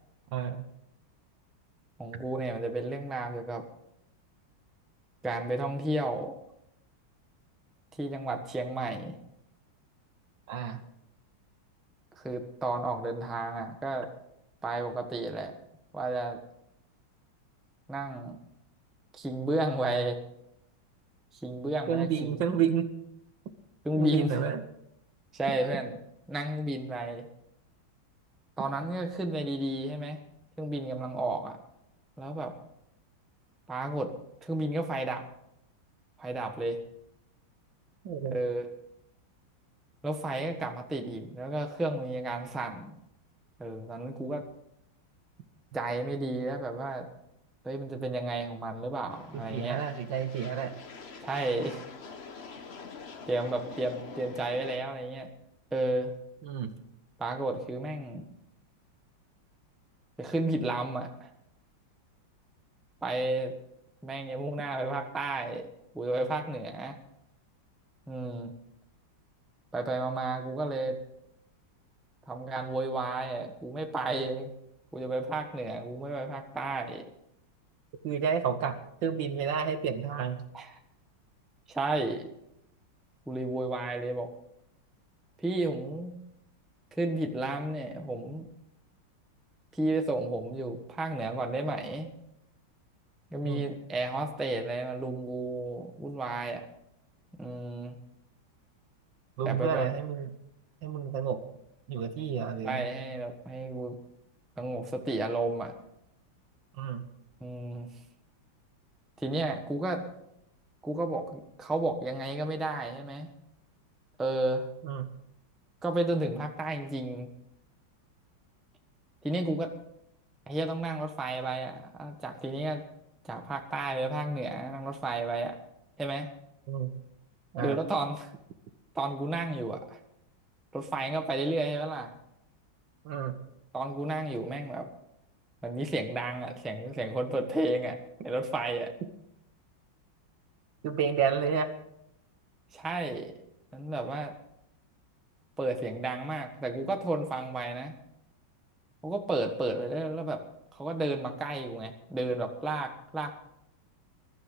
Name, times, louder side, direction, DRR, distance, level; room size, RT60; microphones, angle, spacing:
voice 1, 0.3-0.6 10.5-10.8 21.9-22.9 24.0-24.6 38.0-38.4 49.3-50.7 56.4-56.7 78.0-80.4 93.4-93.7 99.4-100.3 100.8-101.4 101.9-102.9 106.7-107.0 114.8-115.1 126.7-126.9 127.5-127.8 133.0-133.4 140.8-141.7, right 7 dB, 70° right, 9 dB, 1.7 m, -30 dB
voice 2, 2.0-3.6 5.2-6.3 8.0-9.2 12.2-14.1 14.6-15.5 15.9-16.4 17.9-18.4 19.2-20.2 21.4-22.3 23.8-24.3 25.3-26.0 26.3-27.3 28.6-30.2 30.6-31.6 32.2-32.5 33.7-34.1 34.4-35.2 36.2-36.8 38.3-38.7 40.0-42.9 43.6-44.4 45.7-47.1 47.6-49.8 51.2-51.8 53.3-55.3 55.7-56.1 57.2-58.3 60.2-61.3 63.0-63.5 64.0-65.7 65.9-67.0 68.1-68.5 69.7-71.0 72.3-74.5 74.9-77.0 80.5-80.7 81.7-82.3 83.3-84.3 85.4-86.2 87.0-88.5 89.7-92.1 93.3-96.6 97.4-97.9 99.4-99.9 102.6-103.9 104.6-105.7 107.4-107.9 109.2-110.0 110.8-113.3 114.2-114.7 115.8-117.3 119.2-119.7 120.5-122.8 123.2-125.5 126.0-126.3 127.6-128.3 128.9-130.0 130.7-132.1 133.7-134.9 135.6-138.0 138.2-138.9 142.7-143.3 143.7-144.3 145.6-147.9 149.0-150.4 150.7-153.3, right 2 dB, ahead, 4 dB, 0.9 m, -32 dB
sound 1, 49.1-54.8, left 5 dB, 40° left, 1.0 m, -46 dB
21.0 x 12.5 x 3.9 m, 0.78 s
omnidirectional pair, 2.2 m